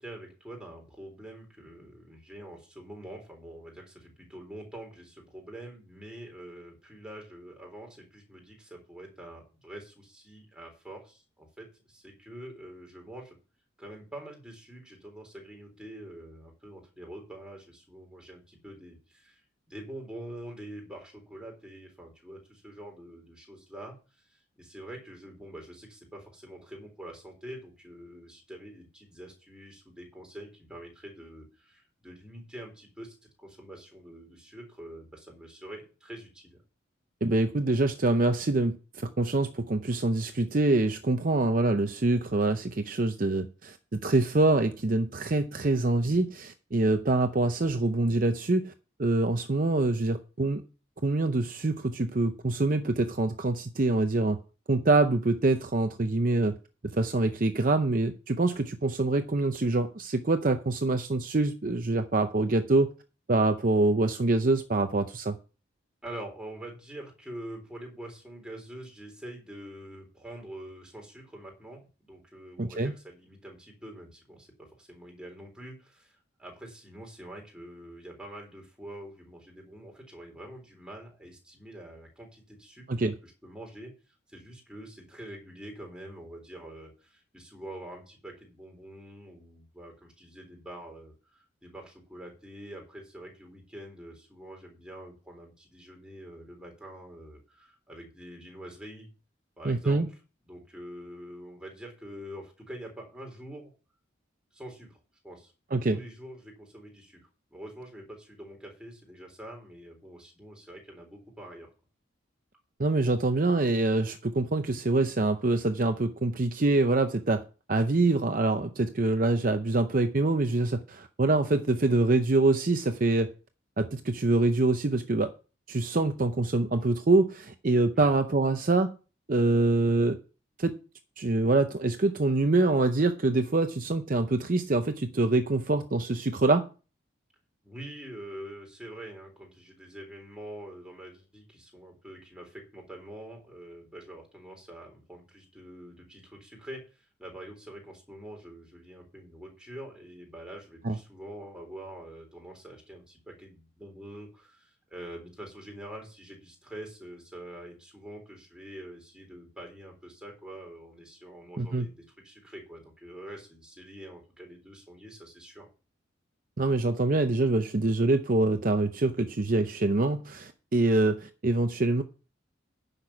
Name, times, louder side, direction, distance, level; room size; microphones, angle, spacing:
voice 1, 0.0-13.4 13.8-19.4 19.7-36.6 66.0-99.1 99.6-100.2 100.4-103.7 104.5-105.0 105.2-105.5 105.9-107.2 107.5-111.7 127.9-128.1 137.6-165.7, right 1 dB, 5° right, 3.8 m, -45 dB
voice 2, 37.2-38.8 39.2-43.8 44.0-48.7 49.0-50.6 51.0-54.4 54.7-56.6 56.9-62.9 63.3-65.4 72.6-72.9 82.9-83.1 99.6-100.1 105.7-106.0 112.8-117.4 117.7-123.3 123.8-125.3 125.7-128.9 129.3-130.2 130.6-130.7 131.2-136.7 150.8-150.9 161.6-161.9 166.6-172.0, right 2 dB, 45° right, 0.6 m, -25 dB
10.0 x 6.7 x 5.8 m
head